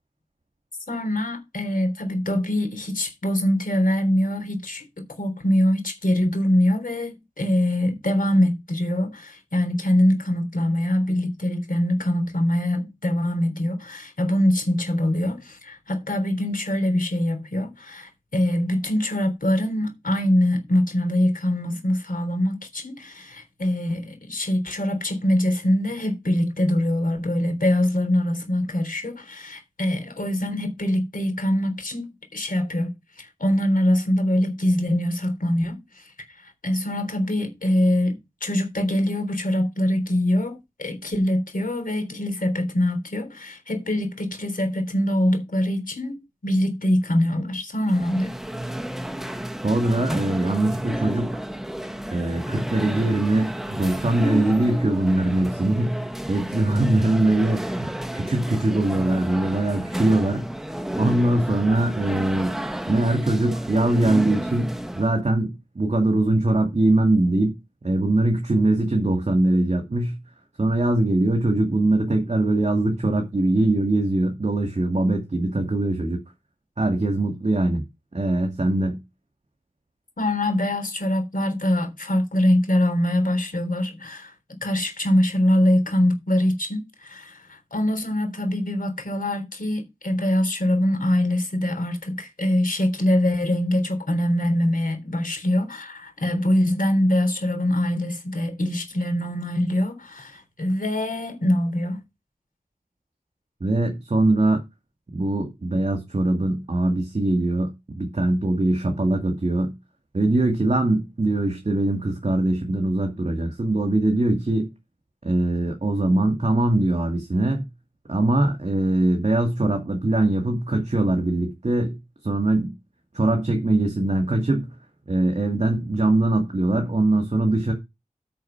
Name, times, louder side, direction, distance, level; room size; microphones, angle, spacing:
voice 1, 0.9-36.1 36.4-48.3 80.2-84.3 84.6-102.0, left 1 dB, 70° left, 3.7 m, -23 dB
sound 1, 47.8-65.1, equal, ahead, 1.3 m, -31 dB
voice 2, 49.6-51.4 52.1-56.0 56.3-60.5 61.0-62.6 62.9-65.5 65.8-67.5 67.8-70.2 70.6-76.2 76.8-77.8 78.1-79.0 103.6-104.6 105.1-109.7 110.1-114.7 115.2-117.6 118.1-122.0 122.2-122.7 123.1-124.7 125.1-127.7, right 2 dB, 50° right, 2.4 m, -22 dB
9.5 x 5.5 x 5.8 m
wide cardioid pair, 55°, 15 cm